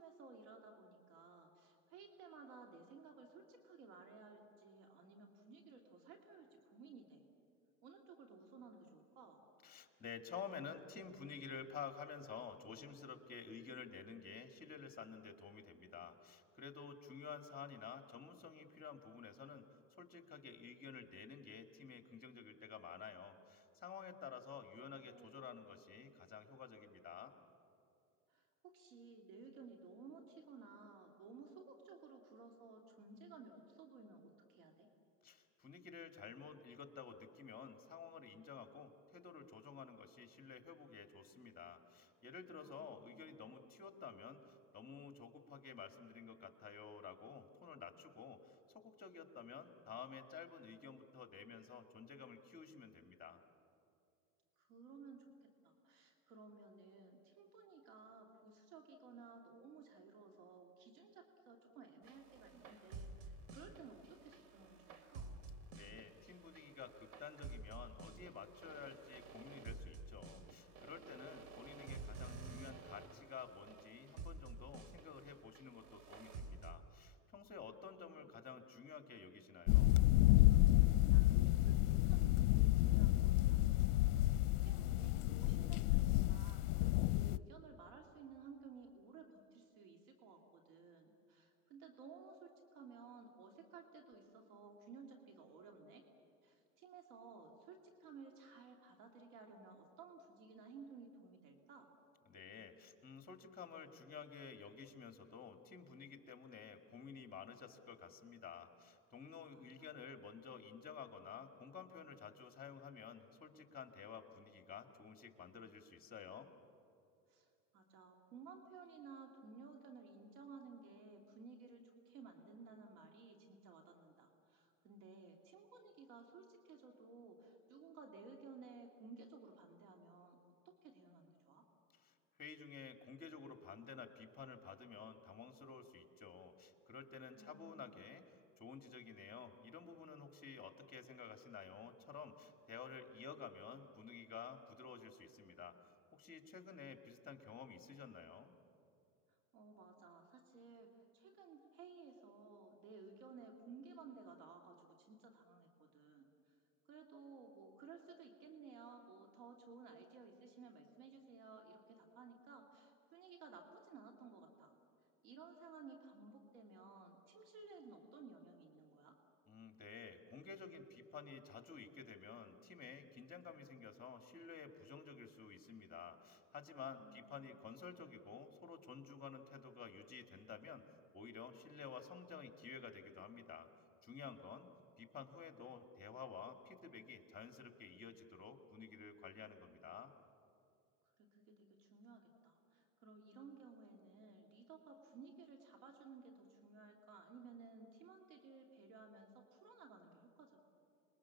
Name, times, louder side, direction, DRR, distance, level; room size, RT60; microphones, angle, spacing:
voice 1, 0.0-7.2 7.8-9.4 24.8-25.4 28.3-34.9 42.6-43.3 54.6-65.3 77.9-78.3 80.8-83.6 84.1-84.3 84.6-96.0 96.4-101.9 109.5-109.9 117.3-131.7 137.4-138.0 149.5-156.5 156.9-164.7 165.2-169.2 177.0-177.6 191.2-200.6, right 4 dB, 85° right, 3 dB, 2.6 m, -58 dB
voice 2, 9.6-19.6 20.0-27.4 35.2-53.4 65.7-79.9 102.3-116.5 131.9-138.2 138.6-145.8 146.1-148.5 169.5-183.7 184.0-184.7 185.0-190.1, left 6 dB, 25° left, 6 dB, 2.3 m, -52 dB
sound 1, 62.0-76.8, right 3 dB, 65° right, 2.6 m, -52 dB
sound 2, 79.7-87.4, left 17 dB, 70° left, 0.6 m, -30 dB
27.5 x 21.5 x 7.3 m, 2.5 s
supercardioid pair, 120°, 39 cm